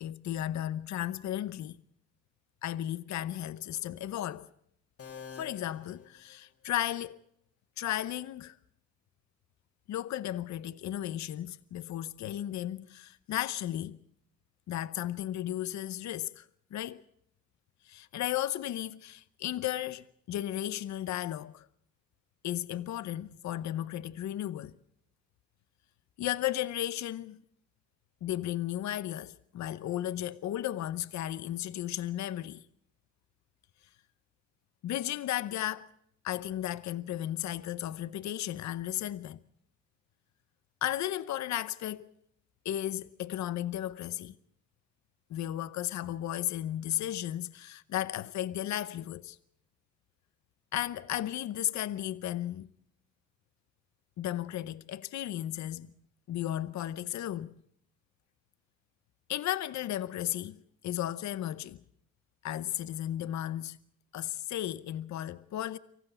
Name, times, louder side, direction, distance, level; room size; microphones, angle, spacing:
voice 1, 0.0-1.8 2.6-4.5 5.4-7.2 7.8-8.6 9.9-14.0 14.7-17.0 17.8-21.7 22.4-24.7 26.2-27.4 28.2-32.6 34.8-35.9 36.2-39.4 40.8-42.1 42.6-44.4 45.3-49.4 50.7-52.7 54.2-55.9 56.3-57.5 59.3-61.8 62.4-63.8 64.1-65.8, left 12 dB, 65° left, 0.8 m, -34 dB
sound 1, 5.0-6.9, left 7 dB, 50° left, 1.8 m, -49 dB
24.5 x 15.0 x 7.9 m
cardioid pair, 90°, 30 cm